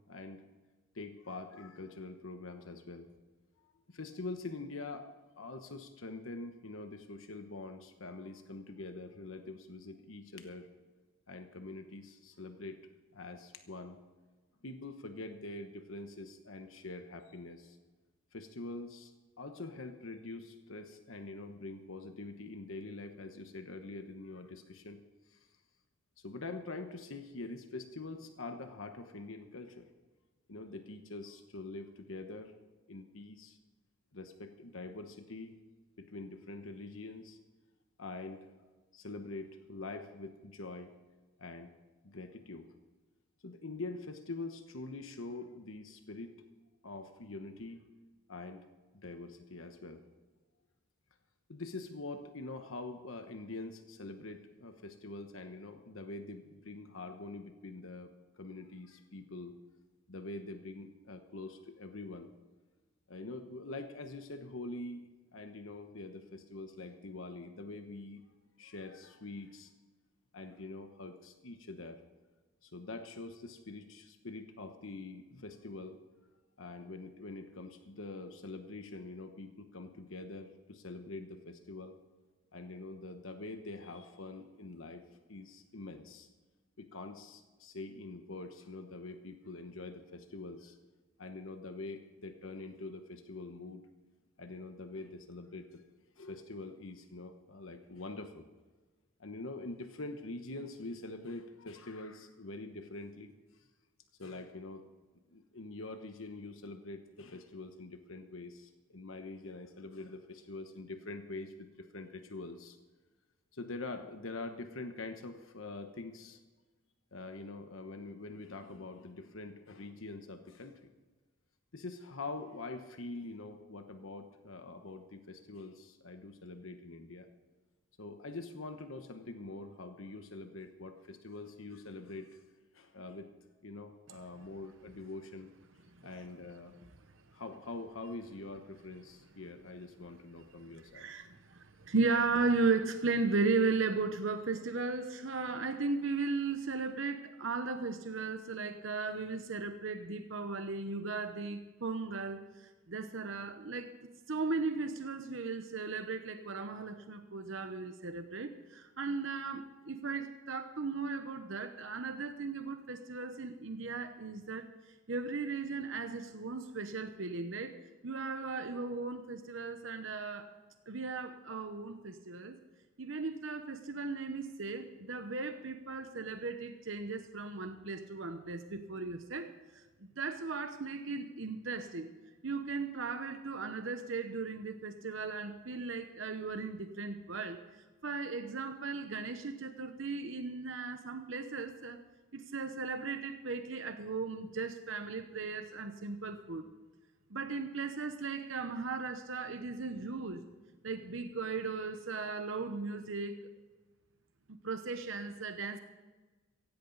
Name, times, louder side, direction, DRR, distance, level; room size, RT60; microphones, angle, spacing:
voice 1, 0.1-0.4 0.9-3.1 3.9-5.0 5.4-10.7 11.3-12.8 13.1-14.0 14.6-17.8 18.3-25.0 25.3-25.5 26.2-29.9 30.5-32.5 32.9-33.6 34.1-35.5 36.0-37.4 38.0-40.9 41.4-41.7 42.0-42.7 43.4-46.3 46.8-47.8 48.3-48.6 48.9-50.0 51.5-58.1 58.4-59.5 60.1-62.3 63.1-68.2 68.6-69.7 70.3-72.0 72.6-76.0 76.6-81.9 82.5-85.0 85.3-86.3 86.8-90.7 91.2-93.8 94.4-95.8 96.2-98.5 99.2-103.3 104.2-104.8 105.3-112.8 113.5-116.4 117.1-120.9 121.7-127.3 128.0-132.4 132.7-133.3 133.6-135.5 136.0-136.7 137.3-141.3, left 2 dB, 80° left, 7 dB, 1.1 m, -45 dB
voice 2, 140.9-152.4 152.9-153.9 154.3-164.7 165.1-167.7 168.0-170.5 170.9-172.6 173.0-179.5 180.2-182.1 182.4-187.6 188.0-192.0 192.3-196.6 197.3-200.4 200.8-203.4 204.6-205.8, right 4 dB, 70° right, 8 dB, 0.9 m, -36 dB
16.5 x 16.0 x 4.0 m, 1.3 s
head